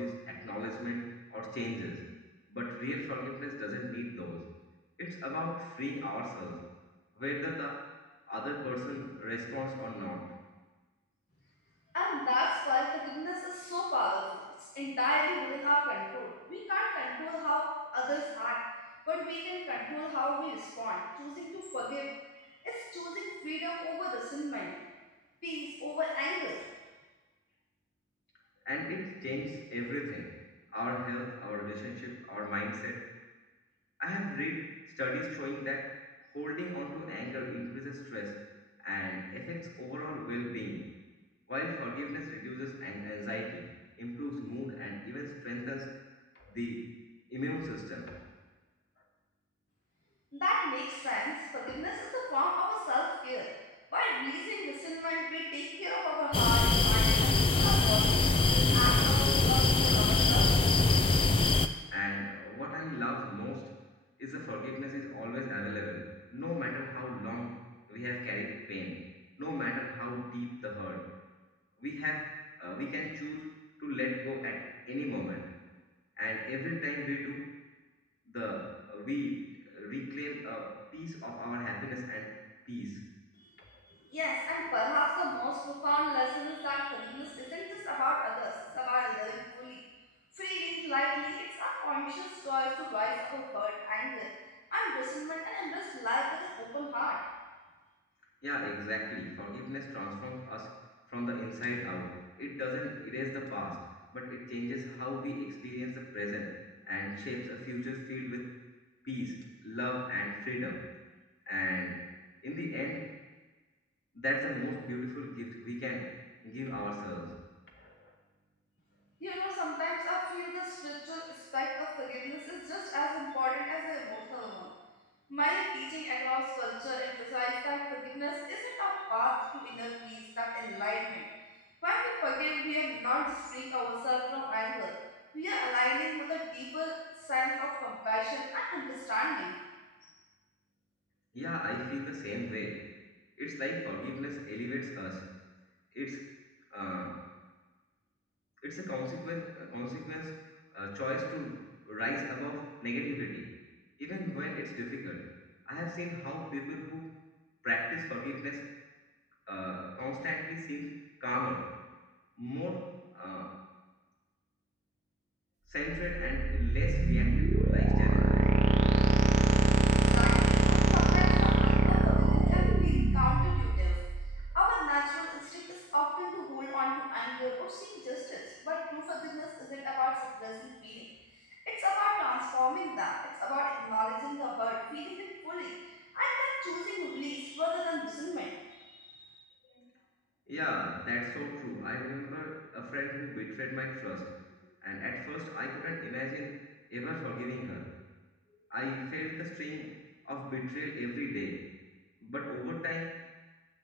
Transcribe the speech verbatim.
acknowledgement, or changes. But real forgiveness doesn't need those. It's about freeing ourselves, whether the other person responds or not. And that's why forgiveness is so powerful. It's entirely within our control. We can't control how others act, but we can control how we respond. Choosing to forgive is choosing freedom over resentment, peace over anger. And it changes everything, our health, our relationship, our mindset. I have read studies showing that holding on to anger increases stress and affects overall well being, while forgiveness reduces an- anxiety, improves mood, and even strengthens the immune system. That makes sense. Forgiveness is the form of a self care. By releasing resentment, we take care of our heart, mind, and our body. It's an act of love for ourselves. And what I love most is the forgiveness is always available, no matter how long we have carried pain, no matter how deep the hurt. We have uh, we can choose to let go at any moment, and every time we do, the uh, we reclaim a piece of our happiness and peace. Yes, and perhaps the most profound lesson is that forgiveness isn't just about others, it's about living fully, feeling lightly. It's a conscious choice to rise above hurt, anger, and resentment and embrace life with an open heart. Yeah, exactly. Forgiveness transforms us from the inside out. It doesn't erase the past, but it changes how we experience the present and shapes a future filled with peace, love, and freedom. And in the end, that's the most beautiful gift we can give ourselves. You know, sometimes I feel the spiritual aspect of forgiveness is just as important as the emotional one. Many teaching across culture emphasize that forgiveness isn't a path to inner peace, that enlightenment. When we forgive, we are not just freeing ourselves from anger, we are aligning with a deeper sense of compassion and understanding. Yeah, I feel the same way. It's like forgiveness elevates us. It's uh, it's a consequence a consequence a choice to rise above negativity, even when it's difficult. I have seen how people who practice forgiveness uh, constantly seems calmer, more uh, centered, and less reactive to life challenges. Exactly. And sometimes the act of forgiving can feel counterintuitive. Our natural instinct is often to hold on to anger or seek justice, but true forgiveness isn't about suppressing feelings. It's about transforming them. It's about acknowledging the hurt, feeling it fully, and then choosing release rather than resentment. Yeah, that's so true. I remember a friend who betrayed my trust, and at first I couldn't imagine ever forgiving her. I felt the sting of betrayal every day, but over time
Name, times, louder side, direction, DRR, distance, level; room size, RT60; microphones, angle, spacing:
voice 1, 0.0-2.0 2.5-4.4 5.0-6.6 7.1-7.8 8.3-10.3 28.6-30.4 30.7-33.1 34.0-34.7 35.0-35.9 36.3-38.4 38.8-40.8 41.5-43.6 44.0-45.9 46.3-46.8 47.3-48.3 51.7-51.8 61.9-63.7 64.2-67.6 67.9-69.0 69.4-71.1 71.8-73.5 73.8-75.5 76.2-77.5 78.3-82.3 82.7-83.0 98.4-100.8 101.1-108.5 109.0-110.8 111.5-112.0 112.4-113.1 114.1-116.1 116.4-117.4 117.7-118.1 141.3-142.9 143.4-145.3 145.9-146.2 146.7-147.2 148.6-150.3 150.7-153.5 154.0-155.3 155.6-157.1 157.6-158.7 159.5-160.9 161.2-161.7 162.4-163.5 165.7-168.5 189.7-189.9 190.5-194.4 194.8-196.6 196.9-197.9 198.5-199.9 200.2-201.6 202.2-203.2, left 1 dB, 70° left, -3 dB, 3.0 m, -38 dB
voice 2, 11.9-14.5 14.7-18.7 19.1-22.1 22.6-24.8 25.4-26.6 50.3-53.6 53.9-60.6 84.1-89.8 90.4-94.3 94.7-97.3 119.2-124.7 125.3-131.3 131.8-135.0 135.3-139.5 140.0-140.1 169.9-174.0 174.5-181.1 181.7-185.8 186.1-189.3, left 1 dB, 55° left, -3 dB, 1.4 m, -33 dB
sound 1, 56.3-61.7, left 3 dB, 30° left, 0.5 m, -24 dB
sound 2, 165.9-174.8, right 2 dB, 40° right, 0.7 m, -25 dB
11.0 x 6.2 x 9.1 m, 1.2 s
head